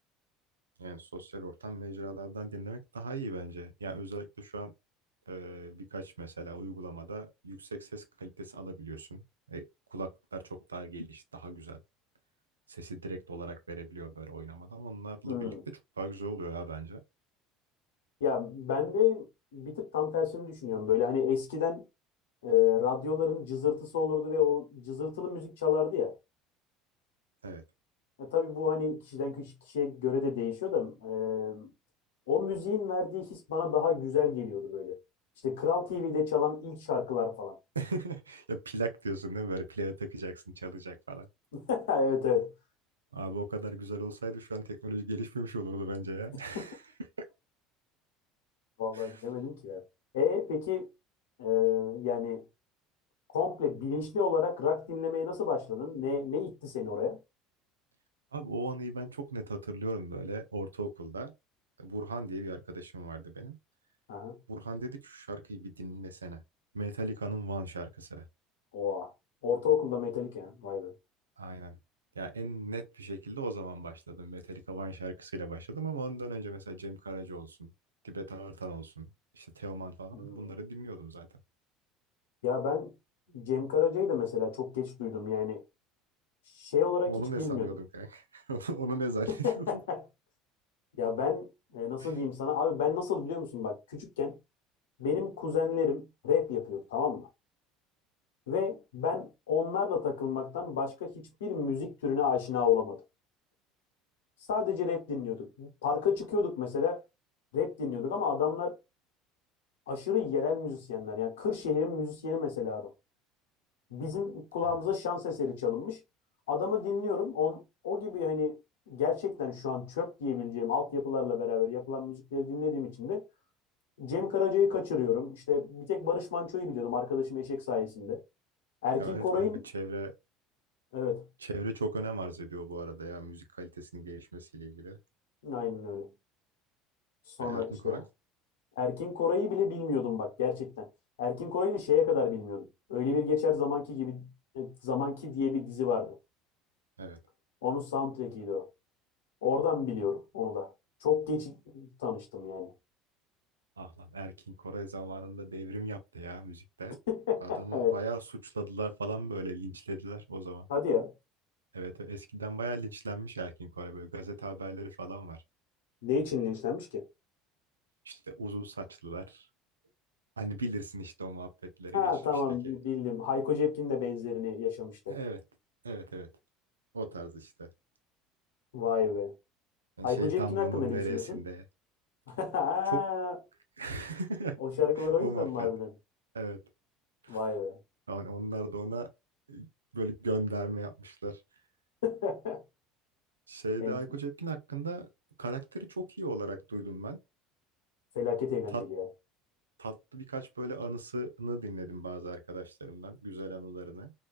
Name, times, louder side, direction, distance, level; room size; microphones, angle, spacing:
voice 1, 0.8-4.7 5.3-9.6 9.9-11.8 12.7-17.0 27.4-27.6 37.8-41.3 43.1-46.8 48.9-49.2 58.3-61.3 61.8-63.6 64.5-66.4 66.7-68.2 71.4-71.8 72.2-77.7 78.0-81.3 87.1-89.8 92.0-92.1 129.0-130.1 131.4-135.0 137.4-138.0 147.0-147.2 153.8-154.3 154.6-157.0 157.4-160.7 161.7-165.4 168.1-169.5 170.4-172.1 175.1-175.4 175.8-176.3 176.9-177.7 180.0-181.6 182.9-183.0 183.8-184.6 185.0-185.7 186.3-186.6 187.2-187.4 188.1-189.1 189.5-189.7 189.9-191.4 193.5-195.1 195.4-197.2 198.7-198.9 199.8-204.1, right 2 dB, 80° right, 0.4 m, -38 dB
voice 2, 15.3-15.6 18.2-19.3 19.5-21.8 22.4-26.1 28.2-31.7 32.3-35.0 35.4-37.5 41.5-42.5 46.5-46.7 48.8-49.8 50.1-50.9 51.4-52.4 53.3-57.2 64.1-64.3 68.7-69.1 69.4-70.9 80.1-80.5 82.4-82.9 83.3-85.6 86.5-87.8 89.4-90.0 91.0-94.4 95.0-97.3 98.5-103.0 104.5-107.0 107.5-108.7 109.9-112.9 113.9-116.0 116.5-118.6 118.9-123.2 124.0-128.2 128.8-129.6 130.9-131.2 135.4-136.1 137.4-138.0 138.8-140.9 141.2-144.3 144.5-146.1 147.6-148.7 149.4-150.7 151.0-152.7 157.1-158.0 160.7-161.1 166.0-167.0 171.9-175.2 178.7-179.3 180.0-181.4 182.3-183.3 184.6-185.9 187.3-187.8 192.0-192.6 193.8-194.0 198.1-199.1, left 7 dB, 70° left, 0.8 m, -30 dB
3.1 x 2.3 x 2.3 m
figure-of-eight pair, 65°, 0 cm